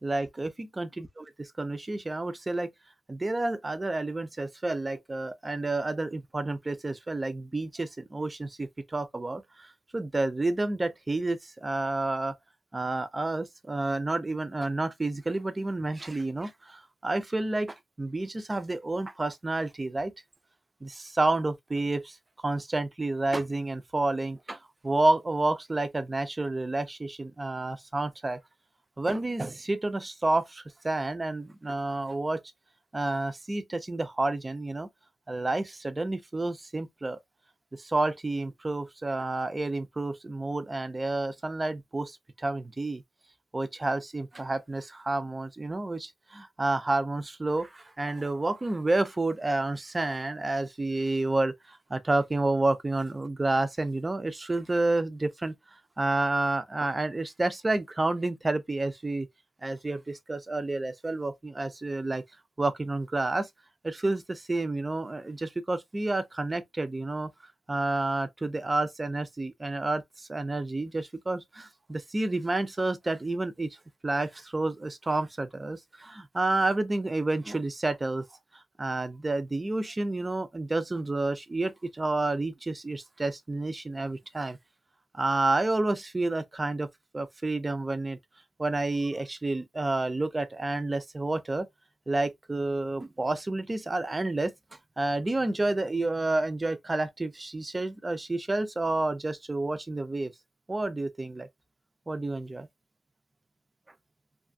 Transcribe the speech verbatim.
Like if we continue with this conversation, I would say like there are other elements as well, like uh, and uh, other important places as well, like beaches and oceans. If we talk about, so the rhythm that heals uh, uh, us, uh, not even uh, not physically but even mentally. You know, I feel like beaches have their own personality, right? The sound of waves constantly rising and falling walk, walks like a natural relaxation uh, soundtrack. When we sit on a soft sand and uh, watch uh, sea touching the horizon, you know, life suddenly feels simpler. The salty improves, uh, air improves mood, and uh, sunlight boosts vitamin D, which helps improve happiness hormones. You know, which uh, hormones flow. And uh, walking barefoot uh, on sand, as we were uh, talking about walking on grass, and you know, it feels uh, different uh, uh, and it's that's like grounding therapy, as we as we have discussed earlier as well. Walking as uh, like walking on grass, it feels the same, you know, uh, just because we are connected, you know, uh, to the earth's energy and earth's energy, just because the sea reminds us that even if life throws storms at us, uh, everything eventually settles. Uh, the the ocean, you know, doesn't rush, yet it uh, reaches its destination every time. uh, I always feel a kind of uh, freedom when it when I actually uh, look at endless water. Like uh, possibilities are endless. Uh, do you enjoy the you uh, enjoy collective seashells, uh, seashells or just uh, watching the waves? What do you think? Like, what do you enjoy?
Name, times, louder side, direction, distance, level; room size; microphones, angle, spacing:
voice 1, 0.0-1.1 1.6-2.7 3.1-12.3 12.7-20.1 20.8-22.2 22.4-28.4 29.0-32.4 32.9-34.9 35.3-37.2 37.7-43.0 43.5-55.5 56.0-59.3 59.6-62.2 62.6-63.5 63.8-67.3 67.7-73.7 74.0-78.2 78.8-84.6 85.1-88.2 88.6-91.7 92.1-94.5 95.0-100.3 100.7-101.5 102.1-102.7, right 2 dB, 20° right, 0.4 m, -30 dB
2.6 x 2.3 x 2.5 m
wide cardioid pair, 115°, 0 cm